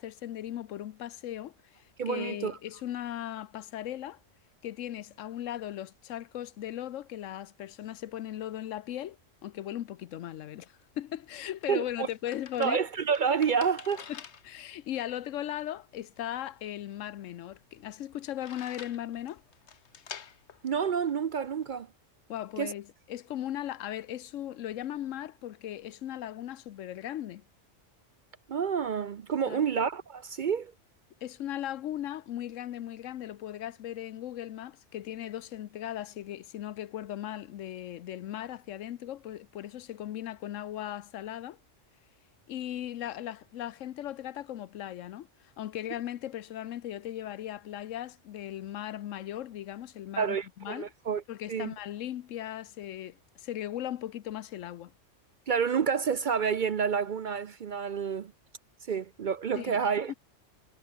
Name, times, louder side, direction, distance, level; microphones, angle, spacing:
voice 1, 0.0-4.2 4.6-9.2 9.4-12.8 14.1-19.4 22.3-27.4 29.5-29.7 31.2-41.6 42.5-50.9 51.3-54.9 59.5-59.8 60.1-60.2, left 12 dB, 90° left, 1.1 m, -38 dB
voice 2, 2.0-2.6 11.7-12.1 12.6-14.0 20.6-21.9 22.6-22.7 28.5-30.7 50.2-51.2 51.5-51.7 55.5-58.3 58.9-60.1, right 6 dB, 55° right, 0.6 m, -29 dB
sound 1, 10.9-21.7, left 7 dB, 65° left, 1.5 m, -50 dB
omnidirectional pair, 1.3 m